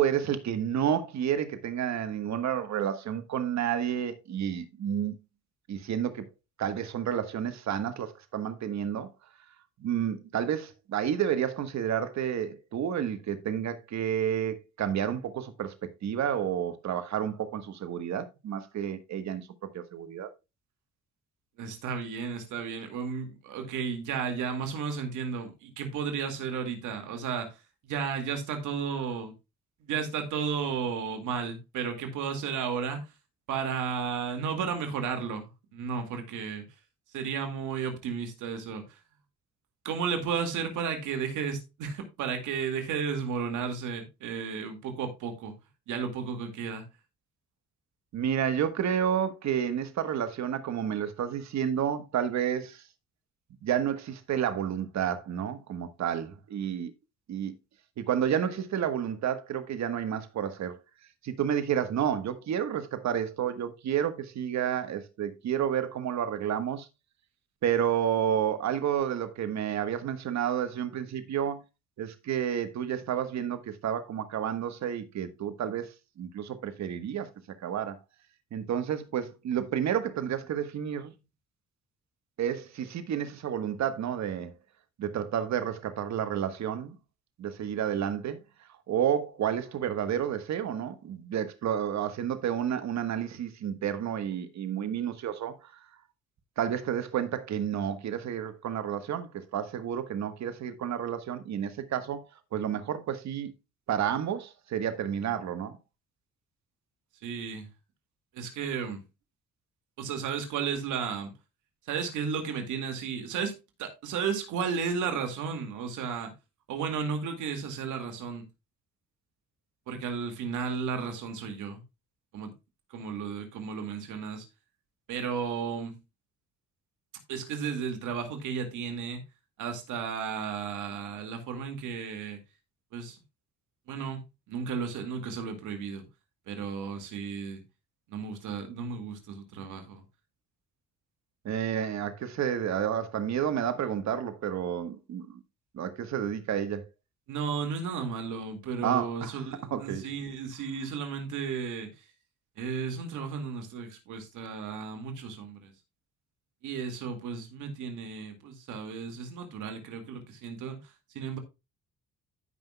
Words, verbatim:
eres el que no quiere que tenga ninguna relación con nadie y, y siendo que tal vez son relaciones sanas las que está manteniendo, tal vez ahí deberías considerarte tú el que tenga que cambiar un poco su perspectiva o trabajar un poco en su seguridad, más que ella en su propia seguridad. Está bien, está bien. Um, ok, ya, ya, más o menos entiendo. ¿Y qué podría hacer ahorita? O sea, ya, ya está todo, ya está todo mal, pero ¿qué puedo hacer ahora para, no para mejorarlo? No, porque sería muy optimista eso. ¿Cómo le puedo hacer para que deje de, para que deje de desmoronarse eh, poco a poco? Ya lo poco que queda. Mira, yo creo que en esta relación, a como me lo estás diciendo, tal vez ya no existe la voluntad, ¿no? Como tal. Y, y, y cuando ya no existe la voluntad, creo que ya no hay más por hacer. Si tú me dijeras, no, yo quiero rescatar esto, yo quiero que siga, este, quiero ver cómo lo arreglamos, pero algo de lo que me habías mencionado desde un principio es que tú ya estabas viendo que estaba como acabándose y que tú tal vez incluso preferirías que se acabara. Entonces, pues lo primero que tendrías que definir es si sí tienes esa voluntad, ¿no? De, de tratar de rescatar la relación, de seguir adelante, o cuál es tu verdadero deseo, ¿no? De explo- haciéndote una- un análisis interno y, y muy minucioso, tal vez te des cuenta que no quieres seguir con la relación, que estás seguro que no quieres seguir con la relación, y en ese caso, pues lo mejor, pues sí, para ambos sería terminarlo, ¿no? Sí, es que, o sea, ¿sabes cuál es la, sabes qué es lo que me tiene así? ¿Sabes, ta- sabes cuál es la razón? O sea, o bueno, no creo que esa sea la razón, porque al final la razón soy yo, como, como lo, como lo mencionas, pero es que es desde el trabajo que ella tiene hasta la forma en que, pues, bueno, nunca lo sé, nunca se lo he prohibido, pero sí, no me gusta, no me gusta su trabajo. Eh, ¿a qué se, a- hasta miedo me da preguntarlo, pero ¿a qué se dedica ella? No, no es nada malo, Ah, pero sol- ok. sí, sí, solamente es un trabajo en donde estoy expuesta a muchos hombres. Y eso pues me tiene, pues sabes, es natural, creo que lo que siento. Sin embargo,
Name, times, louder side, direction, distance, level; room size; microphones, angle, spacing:
voice 1, 0.0-5.2 5.7-6.3 6.6-9.1 9.8-19.5 19.7-20.3 48.1-52.8 53.6-56.9 57.3-57.5 58.0-60.8 61.2-66.9 67.6-71.6 72.0-77.3 77.6-78.0 78.5-81.1 82.4-84.5 85.0-87.0 87.4-88.4 88.9-95.7 96.6-102.2 102.5-103.5 103.9-105.8 141.4-145.4 145.7-146.8 148.8-149.3 149.7-150.0, right 9 dB, 65° right, 1.4 m, -30 dB
voice 2, 21.6-29.3 29.8-33.1 33.5-36.7 37.1-39.0 39.8-45.5 45.9-46.9 107.2-107.7 108.3-109.0 110.0-111.3 111.9-116.3 116.7-118.5 119.9-121.8 122.3-122.5 122.9-124.5 125.1-126.0 127.3-129.2 129.6-132.4 132.9-133.2 133.9-134.2 134.5-136.0 136.5-137.6 138.1-140.0 147.3-152.1 152.6-155.7 156.6-161.4, right 6 dB, 85° right, 2.2 m, -33 dB
15.0 x 5.8 x 2.3 m
cardioid pair, 90°, 30 cm